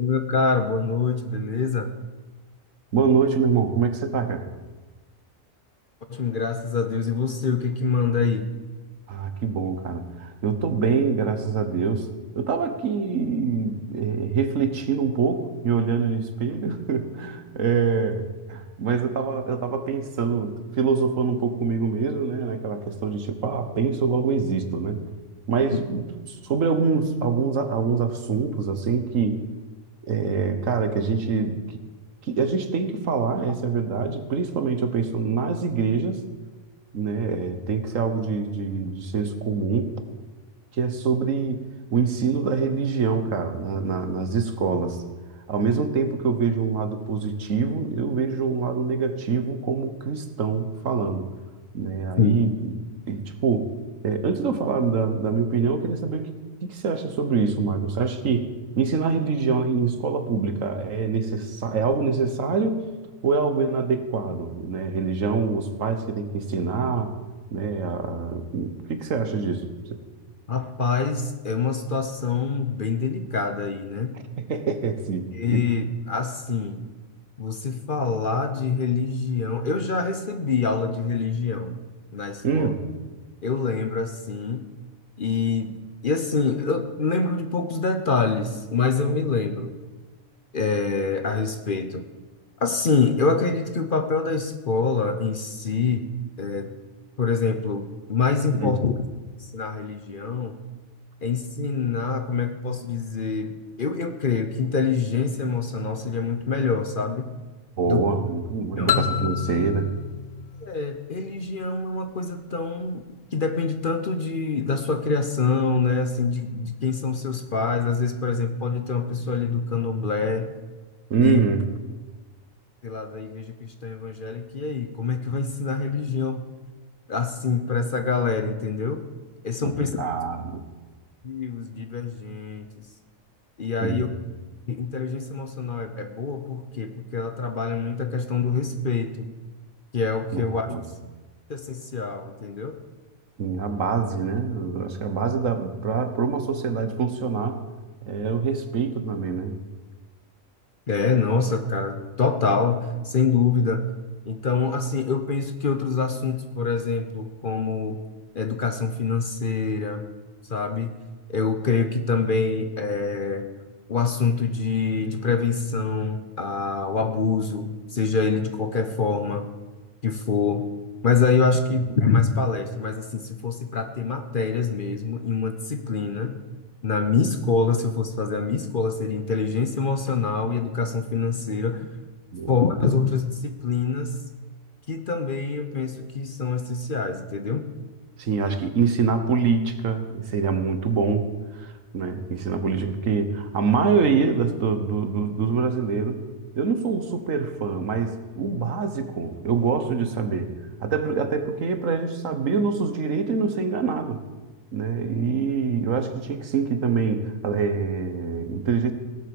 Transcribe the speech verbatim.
Meu cara, boa noite, beleza? Boa noite, meu irmão. Como é que você tá, cara? Ótimo, graças a Deus. E você, o que que manda aí? Ah, que bom, cara. Eu tô bem, graças a Deus. Eu tava aqui eh, refletindo um pouco, me olhando no espelho. Eh, mas eu tava, eu tava pensando, filosofando um pouco comigo mesmo, né? Naquela questão de tipo, ah, penso, logo existo, né? Mas sobre alguns, alguns, alguns assuntos, assim, que É, cara, que a gente, que, que a gente tem que falar, essa é a verdade, principalmente eu penso nas igrejas, né? Tem que ser algo de, de, de senso comum, que é sobre o ensino da religião, cara, na- na- nas escolas. Ao mesmo tempo que eu vejo um lado positivo, eu vejo um lado negativo como cristão falando, né? Sim. Aí, e, tipo, é, antes de eu falar da, da minha opinião, eu queria saber o que, o que que você acha sobre isso, Marcos. Você acha que ensinar religião em escola pública é necessário, é algo necessário ou é algo inadequado, né? Religião, os pais que têm que ensinar, né? A- o que que você acha disso? Rapaz, é uma situação bem delicada aí, né? Sim. E, assim, você falar de religião. Eu já recebi aula de religião na escola. Hum, Eu lembro, assim. E, e assim, eu lembro de poucos detalhes, mas eu me lembro é, a respeito. Assim, eu acredito que o papel da escola em si, é, por exemplo, mais importante uhum, que ensinar religião é ensinar, como é que eu posso dizer? Eu, eu creio que inteligência emocional seria muito melhor, sabe? Do boa, uma educação financeira. é, religião é uma coisa tão que depende tanto de, da sua criação, né? Assim, de, de quem são seus pais. Às vezes, por exemplo, pode ter uma pessoa ali do candomblé Uhum. sei lá, da igreja cristã evangélica, e aí, como é que vai ensinar religião assim para essa galera, entendeu? Esses são pensamentos Complicado. positivos, divergentes. E aí, eu, Sim. inteligência emocional é, é boa, por quê? Porque ela trabalha muito a questão do respeito, que é o que eu acho Nossa. essencial, entendeu? Sim, a base, né? Eu acho que a base para uma sociedade funcionar é o respeito também, né? É, nossa, cara, total, sem dúvida. Então, assim, eu penso que outros assuntos, por exemplo, como educação financeira, sabe? Eu creio que também é, o assunto de, de prevenção ao abuso, seja ele de qualquer forma que for. Mas aí eu acho que é mais palestra. Mas, assim, se fosse para ter matérias mesmo, em uma disciplina. Na minha escola, se eu fosse fazer a minha escola, seria inteligência emocional e educação financeira, fora as outras disciplinas que também eu penso que são essenciais, entendeu? Sim, acho que ensinar política seria muito bom, né? Ensinar política, porque a maioria das- do- do- do- dos brasileiros, eu não sou um super fã, mas o básico eu gosto de saber. Até, por- até porque é para a gente saber os nossos direitos e não ser enganado, né? E eu acho que tinha que sim que também é, inteligência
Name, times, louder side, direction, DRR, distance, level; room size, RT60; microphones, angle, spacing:
voice 1, 0.0-1.9 6.1-8.5 52.2-52.4 70.5-74.2 75.3-76.8 77.4-81.8 82.1-82.7 83.4-84.7 85.2-85.8 86.0-89.7 90.5-92.1 92.6-96.1 96.4-96.8 97.2-98.9 99.4-100.6 101.2-107.3 107.9-108.0 108.7-108.9 110.6-113.0 113.3-120.6 121.2-121.4 122.8-126.4 127.1-129.0 129.4-129.9 131.2-132.7 133.6-134.1 134.7-139.3 139.9-140.7 141.5-142.8 150.9-153.9 154.3-158.0 158.3-160.0 160.5-161.0 161.3-163.5 163.9-169.5 170.0-170.7 171.0-176.4 176.8-181.9 182.5-184.2 184.9-187.7, left 5 dB, 45° left, 8 dB, 0.9 m, -25 dB
voice 2, 2.9-4.4 9.1-12.1 12.3-25.0 25.5-29.4 30.0-31.5 32.2-36.2 36.9-39.9 40.7-41.6 41.9-45.0 45.5-51.3 51.7-52.7 53.1-53.7 54.0-56.3 56.6-58.5 58.8-62.8 63.2-67.1 67.5-70.0 74.4-75.6 82.4-82.8 98.6-98.8 107.8-109.9 121.1-121.6 129.6-130.6 133.8-134.1 140.3-140.8 143.4-147.6 148.0-149.6 182.3-182.6 188.2-191.3 191.5-196.2 196.6-200.5 200.8-204.2 204.7-208.9, right 5 dB, 70° right, 9 dB, 1.5 m, -25 dB
sound 1, 108.9-111.6, left 8 dB, 90° left, 1.3 m, -28 dB
17.5 x 7.7 x 7.0 m, 1.2 s
omnidirectional pair, 1.4 m